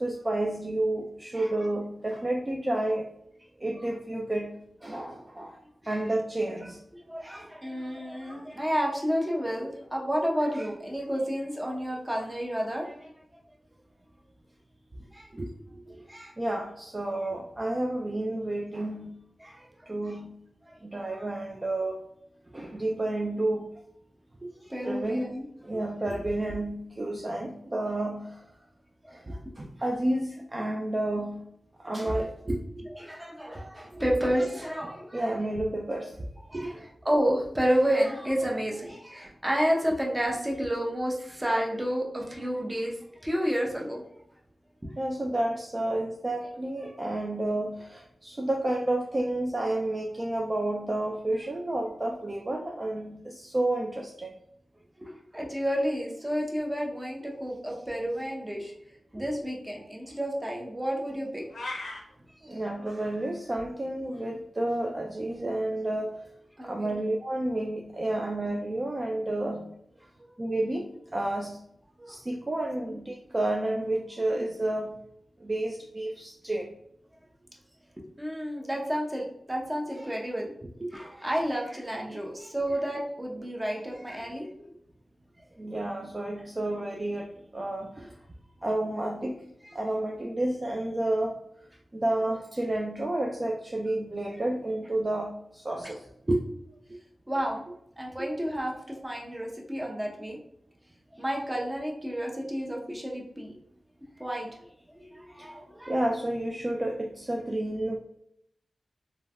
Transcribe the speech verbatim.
so spiced. You should uh, definitely try it if you get and the chance. Mm, I absolutely will. Uh, what about you? Any cuisines on your culinary radar? Yeah, so I have been waiting to dive and uh, deeper into Peruvian, Peruvian. yeah, Peruvian and cuisine. The Aziz and uh, Amar, Peppers. yeah, Melo peppers. Oh, Peruvian is amazing. I had a fantastic lomo saldo a few days, few years ago. Yeah, so that's uh, exactly, and uh, so the kind of things I am making about the fusion of the flavor, and it's so interesting. It really is. So, if you were going to cook a Peruvian dish this weekend instead of Thai, what would you pick? Yeah, probably something with uh, Aziz and uh, Armani. Amarlio and maybe yeah, Amarlio and uh, maybe uh, Siko and the Kernan, which uh, is a based beef stew. Mm, that sounds that sounds incredible. I love cilantro, so that would be right up my alley. Yeah, so it's a very uh, aromatic aromatic dish and the the cilantro it's actually blended into the sauces. Wow, I'm going to have to find a recipe on that way. My culinary curiosity is officially pe- piqued. Yeah, so you should. It's a green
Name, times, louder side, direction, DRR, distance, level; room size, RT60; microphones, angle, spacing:
voice 1, 0.0-3.1 3.6-4.5 4.8-5.6 5.9-6.8 15.3-16.0 16.4-19.1 19.9-20.3 20.8-22.0 22.5-23.7 24.4-24.5 24.9-25.3 25.6-28.5 29.1-31.4 31.8-32.9 33.9-34.0 35.1-36.2 36.5-36.7 45.0-54.3 62.4-66.3 66.6-69.7 70.4-71.6 72.1-75.0 75.4-76.7 80.8-80.9 85.6-88.2 88.6-89.5 89.7-91.4 91.9-96.4 98.2-98.3 105.4-105.5 105.9-108.0, right 1 dB, 35° right, 1 dB, 0.3 m, -30 dB
voice 2, 6.6-13.1 15.1-15.3 16.1-16.3 19.4-19.9 20.6-20.8 21.0-21.1 24.6-25.4 29.0-29.1 32.0-32.3 32.9-35.3 36.5-44.2 45.2-45.3 46.8-46.9 55.0-58.7 59.1-61.4 62.5-62.6 66.6-67.0 72.0-72.2 72.9-73.0 78.0-80.5 80.9-84.7 86.7-86.8 89.6-89.7 97.3-97.6 98.0-100.4 101.2-103.5 104.2-104.7 105.0-105.9, equal, 20° right, -1 dB, 0.7 m, -31 dB
sound 1, 61.5-62.0, left 2 dB, 75° left, 0.5 m, -35 dB
3.2 x 2.3 x 2.3 m, 0.75 s
cardioid pair, 45°, 0 cm